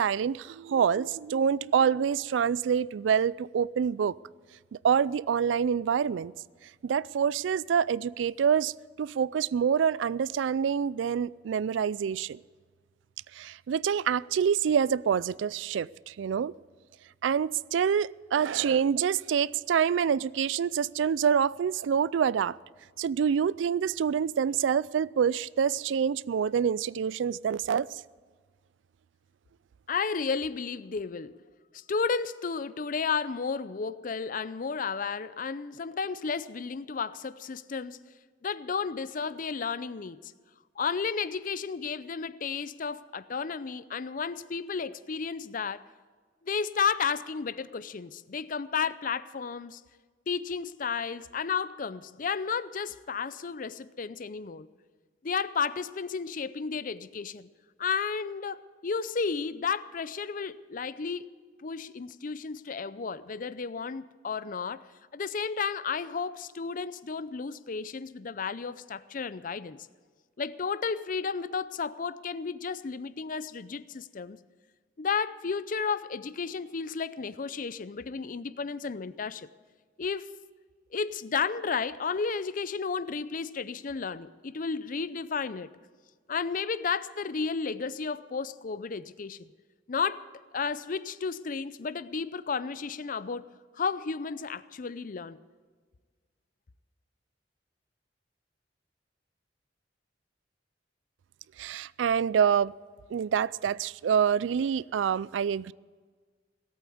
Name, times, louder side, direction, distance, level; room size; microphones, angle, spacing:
voice 1, 0.0-4.1 4.7-6.3 6.8-12.4 13.3-16.5 17.2-22.6 23.0-27.9 101.6-102.7 103.1-105.7, right 7 dB, 90° right, 0.3 m, -26 dB
voice 2, 29.9-31.4 31.7-38.0 38.4-40.3 40.8-45.8 46.4-49.8 50.3-54.7 55.2-57.5 57.8-64.8 65.1-69.8 70.4-74.4 75.0-79.5 80.0-80.3 80.9-85.7 86.3-89.5 89.9-90.2 90.5-95.4, left 5 dB, 45° left, 0.5 m, -33 dB
17.5 x 8.5 x 7.8 m
head